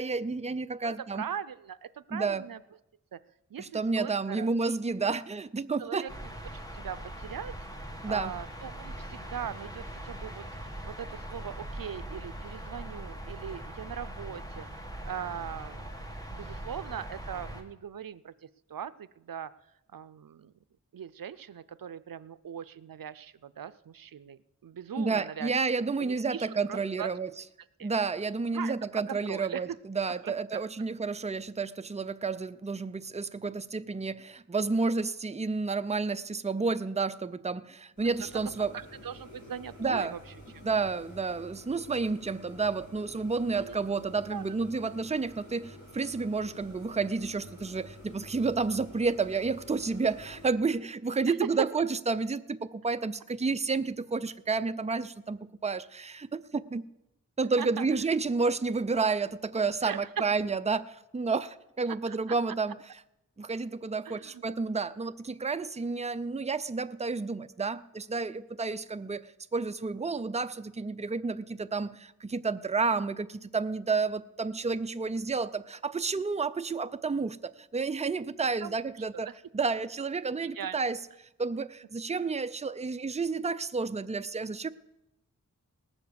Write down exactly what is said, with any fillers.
Я не я не какая-то Это там правильно, это Да. правильная позиция. Если Что мне там, только ему мозги, да. человек не хочет тебя потерять, Да. а, то он всегда найдет хотя бы вот вот это слово "окей" или "перезвоню", или "я на работе". А, безусловно, это мы не говорим про те ситуации, когда, ам, есть женщины, которые прям, ну, очень навязчиво, да, с мужчиной, безумно Да, я навязчиво, я думаю, они нельзя так пишут просто двадцать контролировать. четыре на семь. Да, я думаю, Да, нельзя это так про контроль. контролировать. Да, это это очень нехорошо. Я считаю, что человек каждый должен быть с с какой-то степени возможности и нормальности свободен, да, чтобы там ну, нету, что он Наоборот, сво каждый должен быть занят той Да, вообще чем-то. да, да, с ну, своим чем-то, да, вот, ну, свободный от кого-то, да, как бы, ну, ты в отношениях, но ты, в принципе, можешь как бы выходить, еще что-то же не под каким-то там запретом. Я я кто тебе? Как бы выходи ты куда хочешь, там, иди ты покупай там с какие семки ты хочешь, какая мне там разница, что ты там покупаешь. Но только других женщин можешь не выбирай, это такое самое крайнее, да, но как бы по-другому там выходи ты куда хочешь. Поэтому да, ну, вот такие крайности не ну, я всегда пытаюсь думать, да, я всегда, э, пытаюсь как бы использовать свою голову, да, всё-таки не переходить на какие-то там какие-то драмы, какие-то там недо вот там человек ничего не сделал, там: "А почему? А почему? А потому что". Но я я не пытаюсь, да, Потому что, когда-то да. да, я человека, ну, я не Понятно. пытаюсь, как бы зачем мне чел и и жизнь и так сложная для всех, зачем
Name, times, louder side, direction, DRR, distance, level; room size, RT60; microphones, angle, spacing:
voice 1, 0.0-1.2 2.1-2.5 3.6-6.1 8.0-8.3 25.0-27.3 27.8-38.7 39.8-40.1 40.6-56.8 57.4-62.8 63.4-79.3 79.5-81.0 81.4-84.7, right 4 dB, 20° right, 12 dB, 0.5 m, -30 dB
voice 2, 0.8-2.6 3.1-3.2 3.5-4.7 5.0-5.2 5.8-6.1 6.5-7.5 7.8-15.9 16.3-19.5 19.9-20.5 20.9-25.5 26.0-27.1 27.8-27.9 28.5-29.6 30.2-30.6 38.7-40.3 43.6-43.8 44.3-44.5 51.3-51.5 57.6-58.2 59.8-60.1 61.9-62.2 64.0-64.4 78.6-78.8 79.1-79.3 80.5-80.8, right 8 dB, 80° right, 15 dB, 0.5 m, -40 dB
sound 1, 6.1-17.6, right 1 dB, 10° left, 1.8 m, -41 dB
sound 2, 38.0-50.5, equal, 85° left, 6.1 m, -50 dB
18.5 x 7.1 x 6.9 m, 0.89 s
wide cardioid pair, 55°, 33 cm